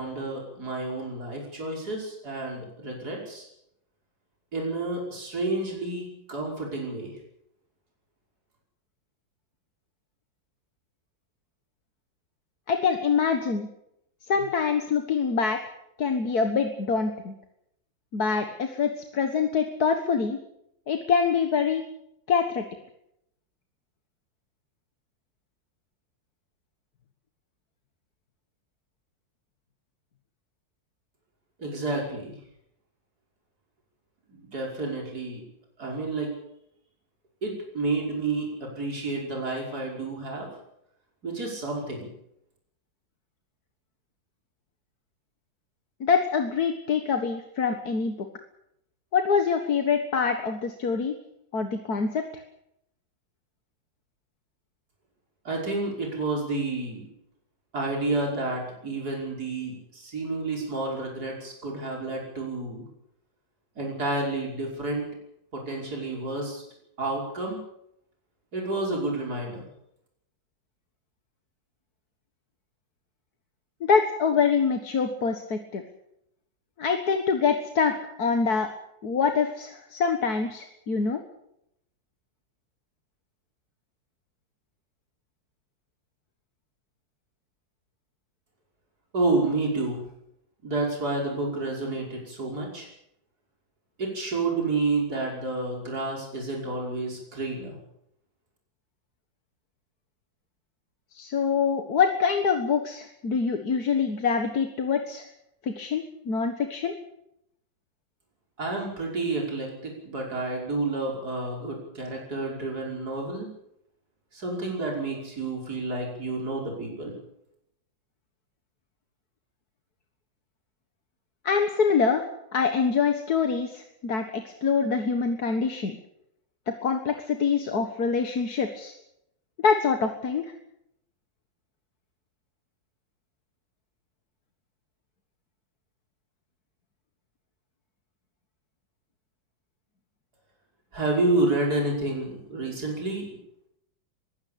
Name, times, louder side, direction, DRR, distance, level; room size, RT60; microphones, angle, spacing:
voice 1, 0.0-3.5 4.5-7.1 31.6-32.3 34.4-35.4 35.8-36.3 37.4-40.5 41.2-42.1 55.4-57.1 57.7-62.8 63.8-65.1 65.5-66.6 67.0-67.6 68.5-69.6 89.1-90.0 90.6-92.9 94.0-97.8 108.6-113.5 114.3-117.1 140.9-143.3, right 2 dB, 55° right, -1 dB, 6.0 m, -30 dB
voice 2, 12.7-13.7 14.3-15.6 16.0-17.3 18.1-20.4 20.9-21.8 22.3-22.6 46.0-48.2 49.1-51.1 51.5-52.2 73.8-75.8 76.8-78.7 79.0-81.2 101.2-105.3 105.6-106.9 121.4-126.0 126.7-128.9 129.6-130.5, left 5 dB, 55° left, 6 dB, 2.0 m, -25 dB
22.0 x 16.0 x 8.6 m, 0.79 s
omnidirectional pair, 2.0 m